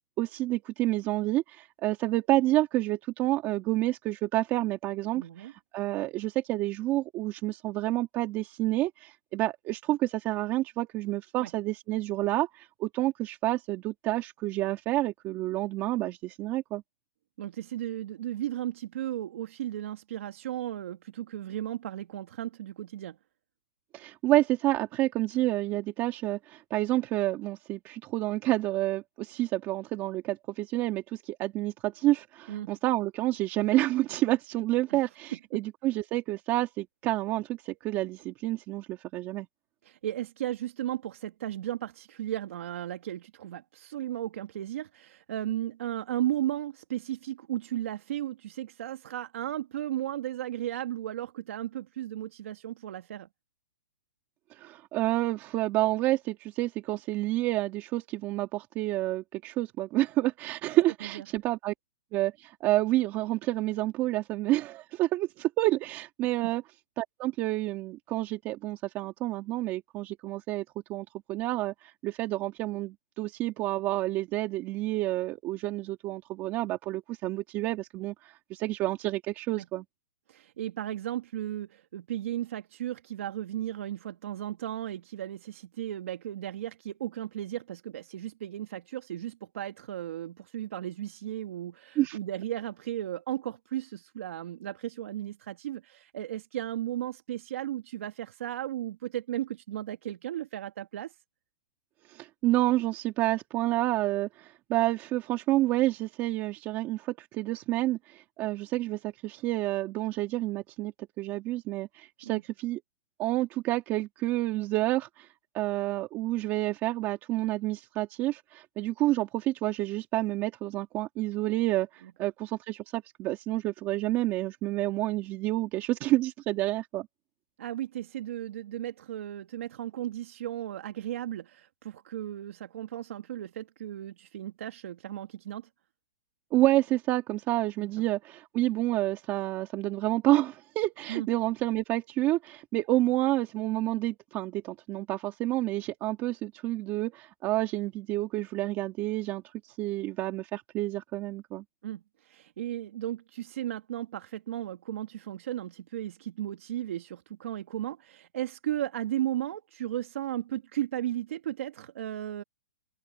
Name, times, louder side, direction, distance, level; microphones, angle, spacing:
voice 1, 0.2-16.8 23.9-39.5 54.5-61.7 62.1-66.6 67.0-70.6 70.9-79.8 92.0-92.2 102.1-112.8 113.2-115.3 115.5-127.1 136.5-151.6, right 17 dB, 20° right, 2.5 m, -29 dB
voice 2, 5.1-5.5 11.4-11.5 17.4-23.2 32.5-32.7 34.9-35.0 39.8-53.3 61.0-61.2 79.5-79.7 80.3-101.2 112.2-112.4 122.0-122.1 127.6-135.7 137.8-137.9 141.1-141.3 151.8-162.4, right 12 dB, 50° right, 1.9 m, -35 dB
hypercardioid pair, 165°, 9 cm